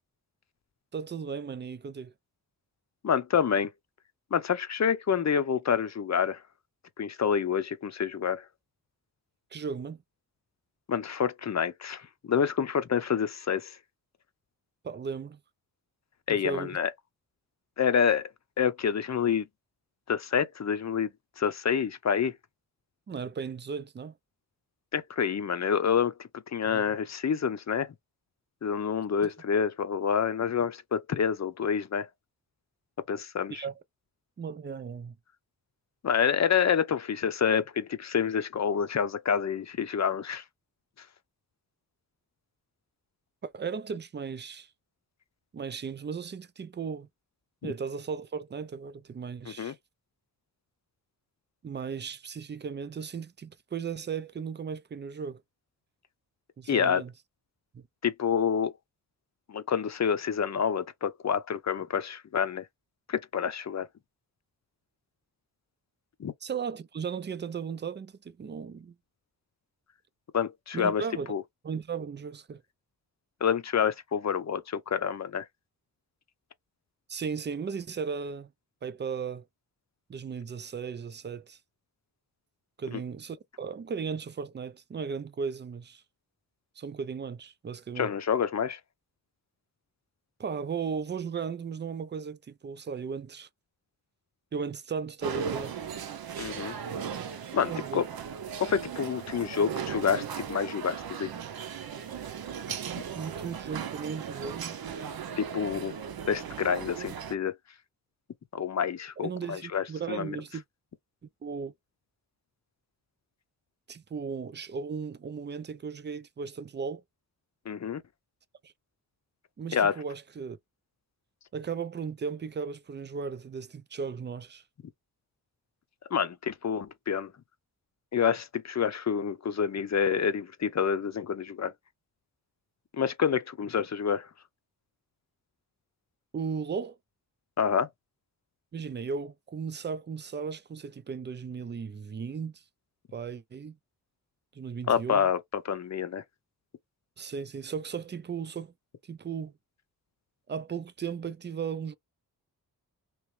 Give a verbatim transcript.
Está tudo bem, mano, e contigo? Mano, também. Mano, sabes que jogo é que eu andei a voltar a jogar? Tipo, instalei hoje e comecei a jogar. Que jogo, mano? Mano, Fortnite. Lembras-te quando Fortnite fazia sucesso? Pá, lembro. Já Aí, foi há mano, muito. é- era. É o quê? dois mil e dezassete? dois mil e dezasseis? Pá, aí? Não era para em dezoito, não? É por aí, mano. Eu, eu lembro que tipo, tinha as seasons, né? Season um, dois, três, blá blá blá. E nós jogávamos tipo a três ou dois, né? Só pensamos. Yeah. Mano, yeah, yeah. Mano, era, era, era tão fixe essa época em tipo saímos da escola, chegávamos a casa e, e jogávamos. Pá, eram tempos mais, mais simples, mas eu sinto que tipo. Olha, estás a falar do Fortnite agora, tipo, Uhum. mais, mais especificamente, eu sinto que tipo, depois dessa época eu nunca mais peguei no jogo, Yeah, sinceramente. tipo. Quando saiu a season nova, tipo a quatro que era meu para jogar, né? Por que tu paraste de jogar? Sei lá, tipo, já não tinha tanta vontade, então tipo, não, Lembro que tu não jogavas entrava, tipo. não entrava no jogo sequer. Eu lembro que tu jogavas tipo Overwatch ou caramba, né? Sim, sim, mas isso era pá, aí para dois mil e dezasseis, dezassete. Um Uhum. bocadinho, só- pá, um bocadinho antes do Fortnite. Não é grande coisa, mas só um bocadinho antes, Já basicamente. não jogas mais? Pá, vou, vou jogando, mas não é uma coisa que tipo, sei lá, eu entre, eu entre tanto, estás a entender? Uhum. Mano, tipo, qual, qual foi tipo o último jogo que tu jogaste, tipo, mais jogaste, diz aí? O último jogo que eu muito jogo. Tipo, deste grind, assim que se diz, ou mais, Eu ou não que mais disse jogaste grind, mas ultimamente. tipo, tipo, houve um, um momento em que eu joguei tipo, bastante LOL, Uhum. sabes? Mas Yeah, tipo, acho que acaba por um tempo e acabas por enjoar desse tipo de jogos, não achas? mano, tipo, depende. Eu acho que tipo, jogar com, com os amigos é, é divertido tá, de vez em quando jogar. Mas quando é que tu começaste a jogar? O LOL? Aham. Imagina, eu começar a começar, acho que comecei tipo em dois mil e vinte, vai, Lá dois mil e vinte e um. para a pandemia, né? Sim, sim. Só que, só que tipo, só que, tipo, há pouco tempo é que tive alguns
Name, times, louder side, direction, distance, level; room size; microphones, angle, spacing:
voice 1, 0.9-2.1 9.5-10.0 14.8-15.4 16.3-16.8 23.1-24.1 26.7-26.8 29.2-29.3 33.5-33.7 34.4-35.2 43.4-44.7 45.5-47.1 47.6-49.8 51.6-55.4 56.6-57.1 57.7-57.9 66.4-68.9 70.7-71.3 71.6-72.6 77.1-78.5 78.8-79.5 80.1-81.6 82.8-86.0 86.8-88.1 90.4-93.5 94.5-95.8 97.5-98.0 103.2-104.8 109.2-110.6 111.4-111.7 113.9-117.0 118.6-118.7 119.6-120.6 121.5-124.6 136.3-137.0 138.7-142.6 143.1-143.8 144.5-145.3 147.2-148.7 149.0-149.5 150.5-151.9, right 6 dB, 30° right, 0.4 m, -36 dB
voice 2, 3.0-3.7 4.3-6.4 7.0-8.4 10.9-13.8 16.3-16.9 17.8-18.3 18.6-19.5 20.1-21.1 21.4-22.3 24.9-26.2 26.5-27.9 28.6-32.1 33.1-33.6 36.0-40.4 47.6-47.7 49.5-49.7 56.7-57.0 58.0-58.7 59.5-62.6 63.1-63.9 66.2-66.3 70.3-71.0 71.3-71.4 73.4-75.4 82.9-83.0 88.0-88.8 96.4-96.7 97.5-98.0 98.6-101.3 105.4-106.0 106.3-107.6 108.5-110.4 117.7-118.0 119.7-119.9 126.1-127.3 128.1-131.7 133.0-134.3 137.6-137.9 144.9-146.2, left 7 dB, 45° left, 0.6 m, -28 dB
sound 1, 95.2-107.4, right 7 dB, 70° right, 0.7 m, -37 dB
3.0 x 3.0 x 3.2 m
wide cardioid pair, 115°, 38 cm